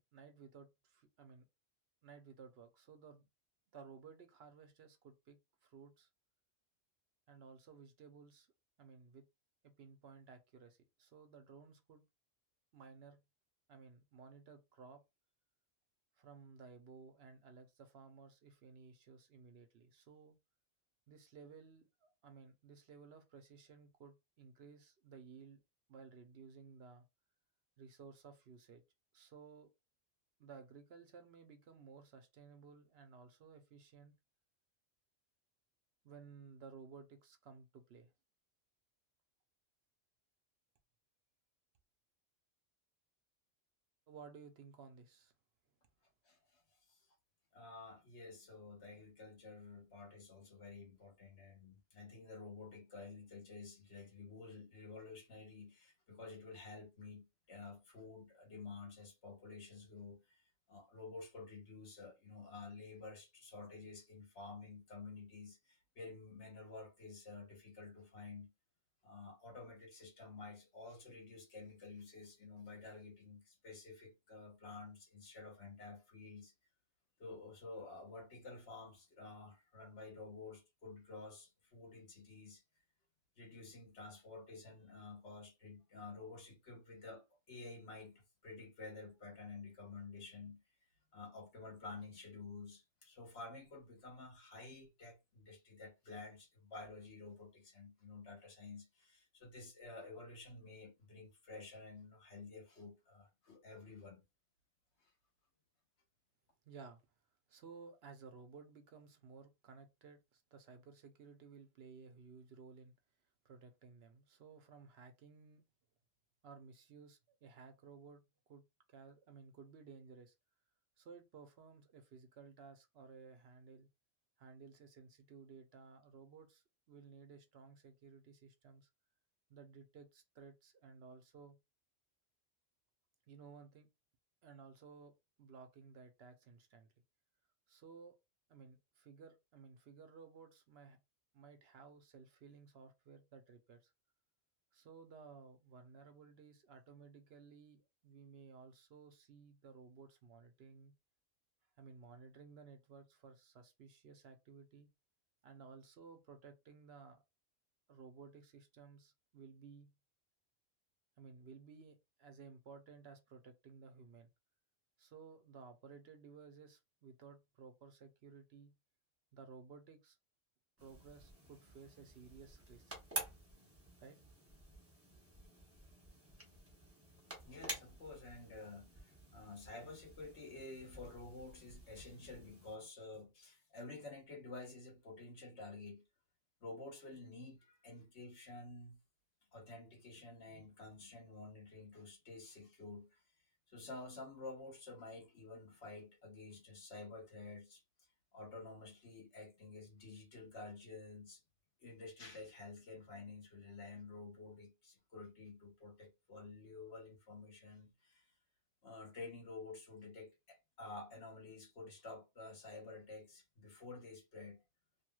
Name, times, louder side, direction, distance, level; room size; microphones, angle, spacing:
voice 1, 0.0-1.5 2.0-3.3 3.7-6.1 7.3-8.5 8.8-9.2 9.6-12.0 12.7-13.2 13.7-15.0 16.2-20.3 21.1-25.6 25.9-27.1 27.8-28.8 29.1-29.7 30.4-34.1 36.0-38.1 44.1-45.3 106.6-107.0 107.5-112.9 113.4-115.6 116.4-118.6 118.9-120.3 121.0-123.9 124.4-128.9 129.5-131.6 133.3-133.9 134.4-136.9 137.7-138.1 138.5-141.0 141.3-143.9 144.7-150.9 151.8-154.9 155.4-157.2 157.9-159.9 161.2-164.3 165.0-168.7 169.3-170.2 170.8-172.9 174.0-174.2, right 5 dB, 65° right, 0.8 m, -57 dB
voice 2, 47.5-60.4 60.7-68.5 69.0-76.5 77.2-82.6 83.4-90.6 91.1-104.2 177.4-186.0 186.6-189.0 189.5-193.2 193.7-197.8 198.3-201.4 201.8-208.2 208.8-214.6, left 3 dB, 75° left, 1.3 m, -51 dB
sound 1, 170.8-182.8, right 2 dB, 15° right, 0.8 m, -51 dB
3.0 x 2.6 x 2.3 m
omnidirectional pair, 1.2 m